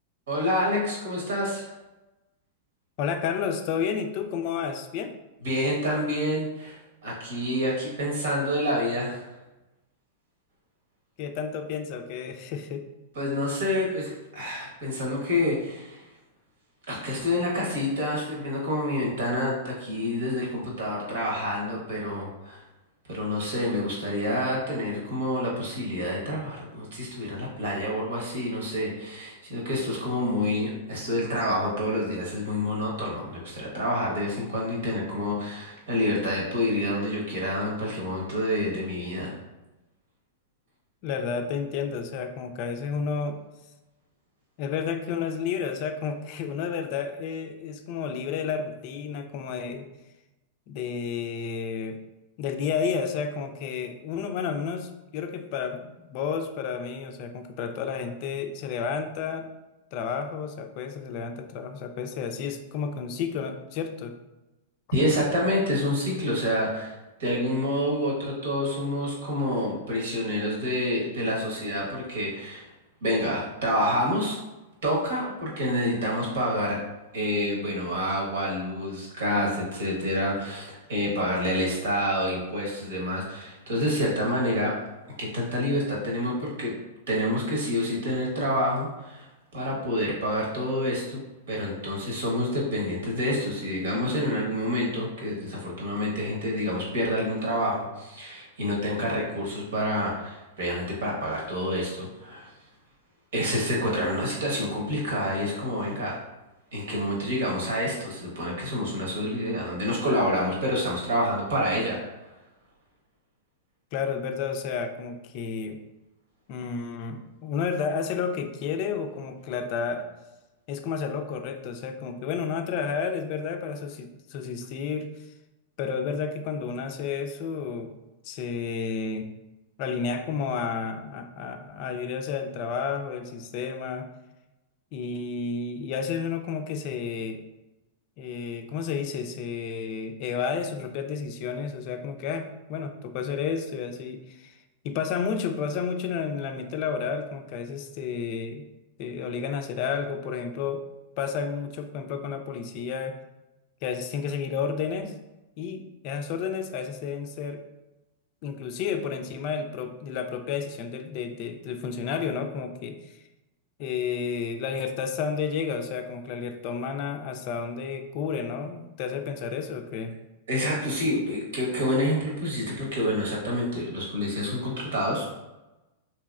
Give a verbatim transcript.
Hola Alex, ¿cómo estás? Hola Carlos, ¿todo bien? ¿Y tú cómo vas? ¿Bien? Bien, también. Aquí, aquí pensando de la vida. ¿Qué tanto pienso? ¿Qué? Pues no sé, pues ah, pensando que acá estoy en la casita, estoy viendo como mi ventana de aquí desde el computador trabajando, pero, pero no sé, me gustaría tener como la posibilidad de trabajar como si estuviera en la playa o algo así, no sé. Siento que esto es como muy, esto del trabajo todos los días es muy monótono. Me gustaría trabajar de vez en cuando y tener como la libertad de poder ir a donde yo quiera en cualquier momento de, de mi vida. La verdad te entiendo, o sea, como que a veces uno, es verdad que uno es libre, o sea, como que uno de verdad eh, es como libre de la rutina, como de, de, del día a día, o sea, como que uno, bueno, al menos yo creo que para vos, para mí, o sea, como que para toda la gente se levanta, trabajo, se acuesta, se levanta, trabajo, se acuesta, y así es como que un ciclo, ¿cierto? Y exactamente, es un ciclo, o sea, de algún modo u otro todos somos como prisioneros de, de la sociedad porque, venga, trabajamos, toca porque necesitamos pagar, eh, bueno, agua, luz, gas, etcétera, eh, pagarle al Estado, impuestos y demás. Entonces, de cierta manera, ¿qué tanta libertad tenemos? Porque tenemos que sí o sí tener trabajo para poder pagar todo esto, pero entonces somos dependientes de esto. Si digamos en algún momento, que desafortunadamente gente, digamos, pierda algún trabajo y no tenga recursos para, previamente para pagar todo esto, es este, encontrar una situación complicada y es como, venga, ¿en qué momento llegamos a esto? Se supone que somos una sociedad donde nos colaboramos, pero estamos trabajando para ella. Claro, es verdad, o sea, como que mm, uno de verdad hace lo que quiere o como que la verdad es como hacer lo correcto, o sea, como que bueno, uno va a trabajar, es verdad, para subsi- subsistir, pero es verdad que cuando uno hace eso, se alinea como a, a, a, a vivir hacia el trabajo, el sistema, y, y hace uno como que se, eh, ¿cómo se dice? Se evade sus propias decisiones, o sea, como que, ah, bueno, tocó hacer esto y así. Y pasa mucho, pasa mucho en el, en el ambiente laboral, como que a veces te, te obligan a hacer algo, por ejemplo, pasa mucho, por ejemplo, con la policía, que a veces tienen que seguir órdenes y esas órdenes a veces deben ser inclusive por encima del pro- de la propia decisión del, de- de- del funcionario, ¿no? Como que eh, la libertad hasta dónde llega, o sea, como que la libertad humana hasta dónde cubre, ¿no? ¿Te hace pensar eso o qué? Exacto, sí, qué, qué buen ejemplo pusiste porque, bueno, exactamente, los policías son contratados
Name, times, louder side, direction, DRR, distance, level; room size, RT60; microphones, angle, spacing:
voice 1, 0.3-1.6 5.4-9.2 13.1-16.0 16.9-22.6 23.1-39.3 64.9-66.9 67.2-72.7 73.0-74.4 74.8-76.8 77.1-84.8 85.2-86.7 87.1-89.3 89.5-91.2 91.5-102.5 103.3-106.2 106.7-112.1 170.5-175.3, left 1 dB, 80° right, -3 dB, 1.1 m, -28 dB
voice 2, 3.0-5.2 11.2-12.8 41.0-43.4 44.6-49.9 50.7-52.0 52.4-59.5 59.9-64.2 113.9-115.8 116.5-120.1 120.7-125.1 125.8-128.0 128.2-129.3 129.8-134.1 134.9-137.4 138.2-144.5 144.8-148.6 149.0-150.8 151.2-153.2 153.8-155.1 155.6-157.6 158.4-163.2 163.8-170.1, left 6 dB, 50° left, 7 dB, 0.3 m, -31 dB
3.0 x 2.8 x 2.4 m, 1.0 s
hypercardioid pair, 120°, 0 cm